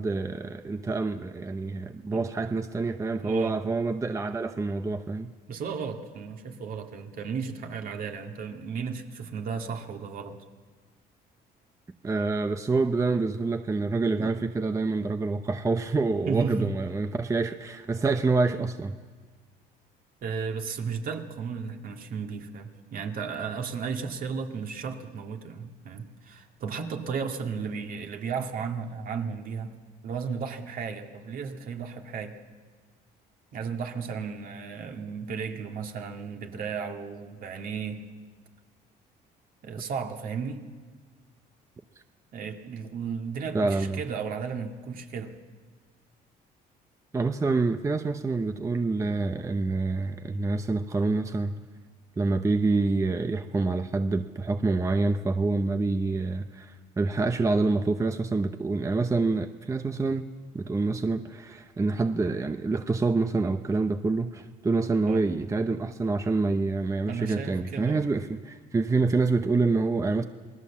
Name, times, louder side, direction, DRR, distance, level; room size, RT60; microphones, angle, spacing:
voice 1, 0.0-5.3 12.0-19.0 43.5-44.0 47.1-51.5 52.2-70.2, right 3 dB, 20° right, 8 dB, 0.7 m, -27 dB
voice 2, 3.2-3.5 5.5-10.4 16.3-16.7 20.2-29.8 30.0-32.4 33.5-38.1 39.6-40.6 42.3-45.3 65.0-65.3 67.1-68.0, right 5 dB, 60° right, 3 dB, 2.1 m, -34 dB
27.0 x 19.0 x 7.3 m, 1.5 s
cardioid pair, 110°, 17 cm